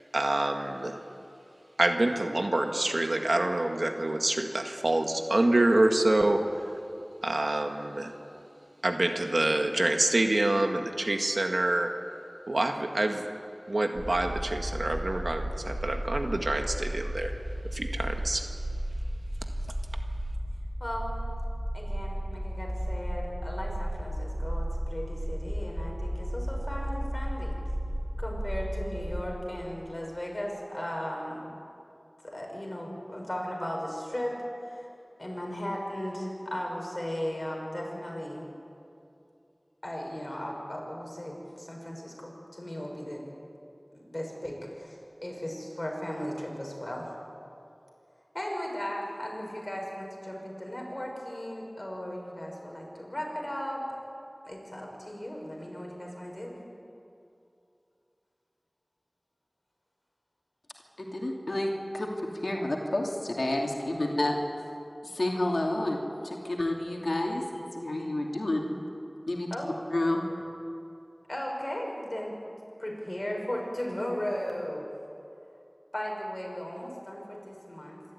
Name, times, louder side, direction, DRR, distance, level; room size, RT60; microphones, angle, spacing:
voice 1, 0.1-1.0 1.8-6.4 7.2-8.1 8.8-11.9 12.5-13.3 13.7-17.3 17.7-18.4, right 2 dB, 75° right, 5 dB, 1.8 m, -26 dB
sound 1, 14.0-29.2, equal, 35° right, 4.7 m, -34 dB
voice 2, 20.8-21.2 21.7-27.6 28.2-31.5 32.2-34.4 34.6-34.9 35.2-38.5 39.8-43.2 43.9-47.1 48.3-54.0 54.4-56.6 69.5-69.7 71.3-72.4 72.8-74.9 75.9-78.0, equal, 35° left, -1 dB, 6.0 m, -36 dB
voice 3, 61.0-64.4 65.0-68.8 69.3-70.2, left 1 dB, 80° left, 0 dB, 2.7 m, -30 dB
26.0 x 13.0 x 9.6 m, 2.6 s
wide cardioid pair, 45°, 0 cm